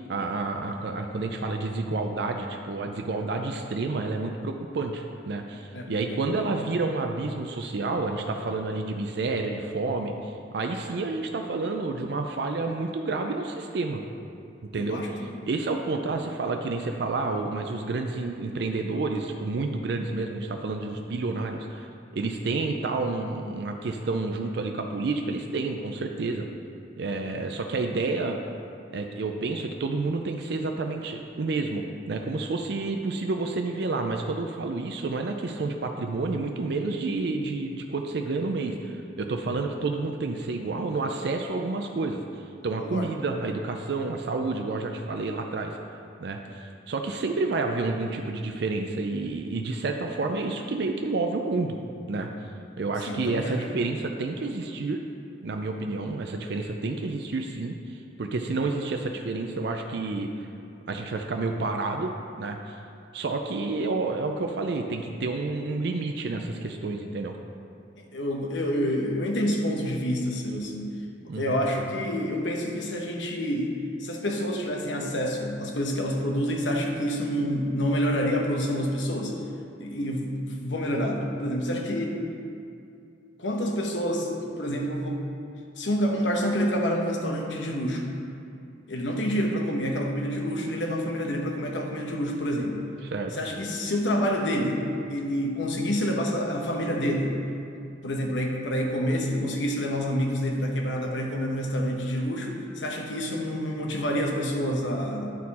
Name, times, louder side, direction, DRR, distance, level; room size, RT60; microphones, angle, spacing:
voice 1, 0.0-14.0 14.7-15.0 15.4-26.5 27.0-28.4 28.9-42.2 42.6-45.8 46.2-51.8 52.1-52.3 52.8-55.0 55.4-60.5 60.9-62.8 63.1-67.3 71.3-71.6 93.0-93.3, right 3 dB, 60° right, 3 dB, 0.4 m, -29 dB
voice 2, 5.7-6.2 14.7-15.3 42.8-43.2 53.1-53.7 68.0-70.9 71.2-79.4 79.8-82.2 83.4-84.3 84.6-85.2 85.8-88.1 88.9-92.8 93.3-94.8 95.1-97.4 98.0-105.4, equal, 80° left, 1 dB, 0.9 m, -28 dB
11.0 x 4.3 x 4.2 m, 2.5 s
head